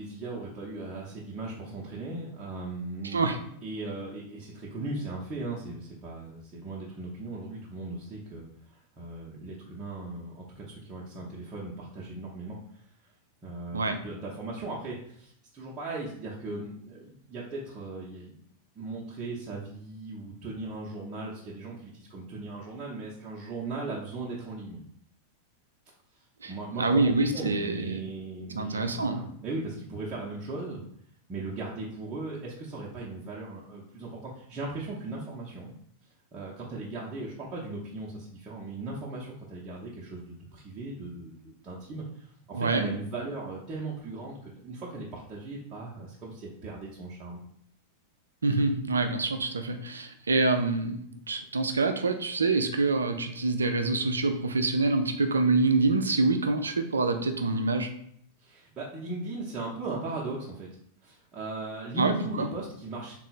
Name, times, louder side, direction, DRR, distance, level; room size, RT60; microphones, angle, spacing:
voice 1, 0.0-3.3 3.6-12.6 13.4-18.3 18.7-24.8 26.5-30.8 31.3-35.7 36.3-47.4 58.4-60.7 61.0-63.2, right 2 dB, 25° right, -7 dB, 0.7 m, -38 dB
voice 2, 26.8-28.0 28.5-29.2 42.5-42.9 48.4-57.9 62.0-62.5, right 3 dB, 75° right, 7 dB, 0.4 m, -26 dB
3.7 x 2.0 x 4.0 m, 0.67 s
figure-of-eight pair, 90°, 0 cm